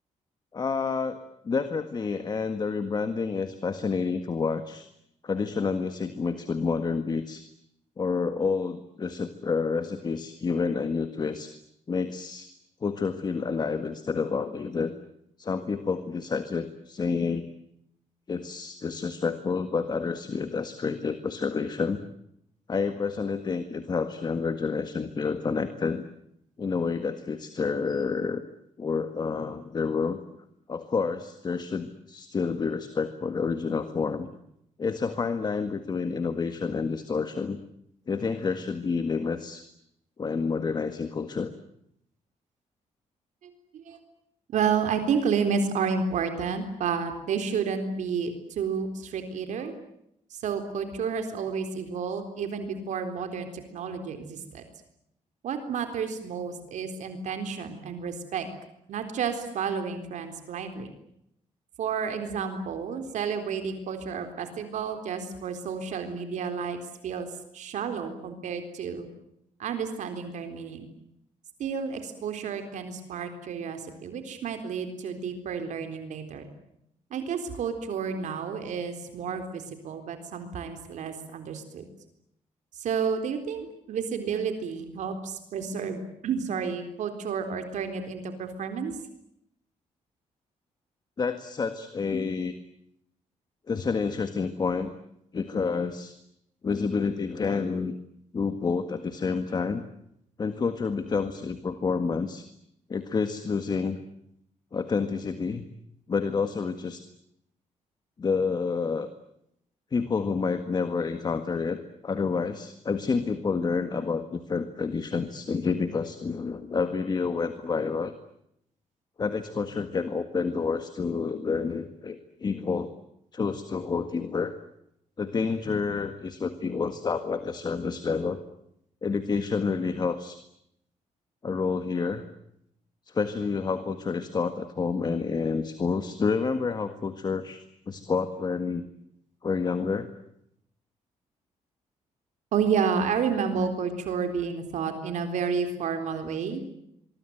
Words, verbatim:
Uh, Definitely, and the rebranding is fascinating to watch. Traditional music mixed with modern beats or old recipe, uh, recipes given a new twist makes culture feel alive instead of outdated. Some people criticize it, saying it's disrespectful, but others see it as creative preservation. I personally think it helps younger generation feel connected in a way that fits their wor- uh, their world. Of course, there should still be respect for the original form. It's a fine line between innovation and distortion. Do you think there should be limits when modernizing culture? Well, I think limits are important, but they shouldn't be too strict either. So, culture has always evolved even before modern technology existed. What matters most is intention and respect, not just following trends blindly. For example, celebrating cultural festival just for social media likes feels shallow compared to understanding their meaning. Still, exposure can spark curiosity, which might lead to deeper learning later. I guess culture now is more visible but sometimes less understood. So, do you think visibility helps preserve, sorry, culture or turn it into performance? That's such a That's an interesting point because visibility can do both at the same time. When culture becomes a performance, it risks losing authenticity, but it also reaches the people who might never encounter it otherwise. I've seen people learn about different traditions simply because a video went viral. That exposure can open doors to learning if people choose to go deeper. The danger is when people stop at the surface level. Education really helps a role here, especially how culture is taught at home and in schools. Do you remember how culture was taught when we were younger? Oh, yeah, I remember culture being taught in a very formal way.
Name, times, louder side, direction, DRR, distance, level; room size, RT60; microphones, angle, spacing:
voice 1, 0.5-4.9 5.2-7.5 8.0-11.5 11.9-12.5 12.8-14.9 15.4-17.5 18.3-22.0 22.7-26.1 26.6-28.4 28.8-30.2 30.7-34.3 34.8-37.6 38.1-39.7 40.2-41.5 91.2-92.5 93.7-94.9 95.3-96.1 96.6-98.0 98.3-99.8 100.4-102.5 102.9-104.0 104.7-105.7 106.1-107.0 108.2-109.1 109.9-111.8 112.0-118.1 119.2-123.0 123.3-124.5 125.2-128.4 129.0-130.4 131.4-132.2 133.1-138.8 139.4-140.1, left 5 dB, 35° left, 10 dB, 1.8 m, -29 dB
voice 2, 43.4-44.0 44.5-49.7 50.3-54.6 55.4-58.5 58.9-60.9 61.8-66.8 67.0-67.3 67.5-69.1 69.6-70.9 71.6-76.5 77.1-81.8 82.7-89.0 142.5-146.6, right 6 dB, 80° right, 7 dB, 3.9 m, -31 dB
25.0 x 24.0 x 9.3 m, 0.77 s
cardioid pair, 130°, 13 cm